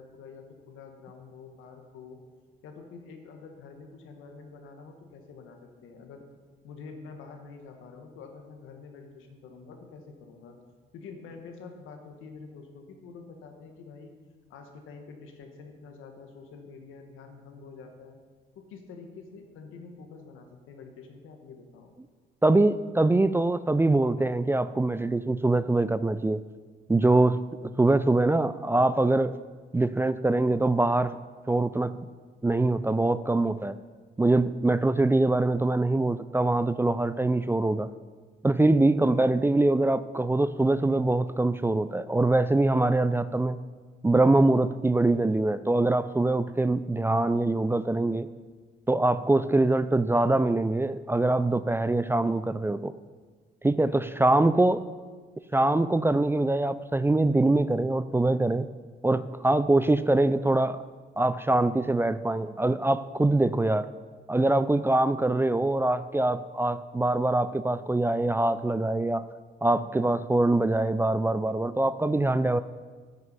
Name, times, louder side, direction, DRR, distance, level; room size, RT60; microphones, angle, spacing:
voice 1, 0.0-2.2 2.6-6.2 6.6-10.6 10.9-14.1 14.5-18.2 18.5-21.9, left 4 dB, 90° left, 4 dB, 1.4 m, -47 dB
voice 2, 22.4-26.4 26.9-29.3 29.7-31.2 31.5-32.0 32.4-33.8 34.2-37.9 38.4-43.6 44.0-48.3 48.9-52.9 53.6-54.9 55.5-58.7 59.0-60.8 61.2-63.9 64.3-69.2 69.6-72.6, right 2 dB, 10° right, 14 dB, 0.3 m, -23 dB
9.8 x 7.9 x 5.6 m, 1.4 s
cardioid pair, 90°, 20 cm